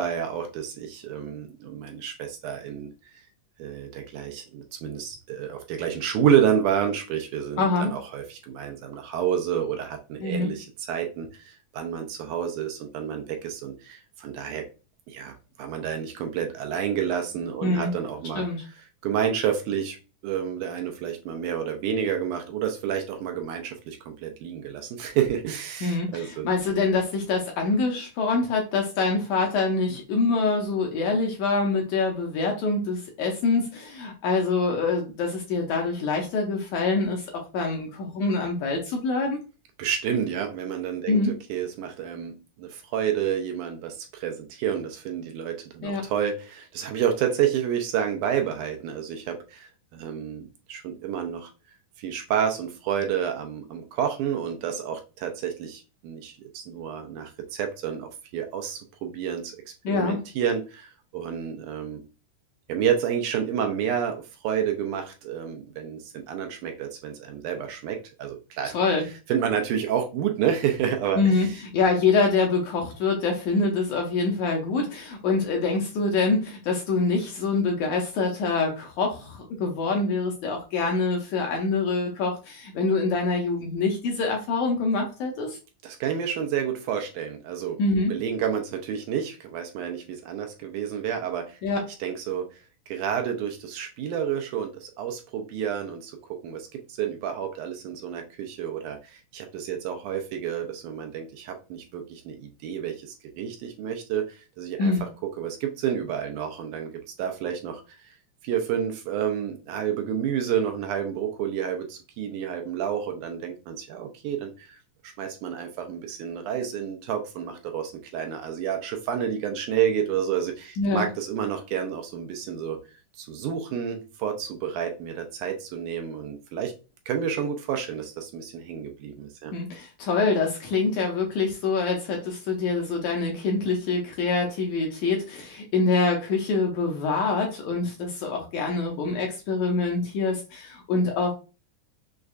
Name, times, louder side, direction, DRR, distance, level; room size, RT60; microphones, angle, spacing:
voice 1, 0.0-3.2 3.6-14.7 15.1-20.0 20.2-26.5 39.8-51.5 52.0-62.0 62.7-68.7 69.3-71.6 85.8-87.8 88.1-91.6 92.0-92.5 92.9-96.7 97.0-105.1 105.4-106.9 107.2-108.1 108.4-114.8 115.0-122.8 123.2-126.7 127.1-129.5, right 8 dB, 80° right, 4 dB, 2.0 m, -29 dB
voice 2, 7.6-7.9 10.2-10.5 17.6-17.9 18.4-18.6 25.8-39.4 41.1-41.3 45.8-46.0 59.9-60.2 68.6-69.0 71.2-71.5 71.7-85.6 87.8-88.1 91.6-91.8 104.8-105.0 120.8-121.1 129.5-141.3, left 3 dB, 75° left, 1 dB, 1.8 m, -25 dB
6.2 x 2.2 x 2.4 m, 0.32 s
omnidirectional pair, 3.8 m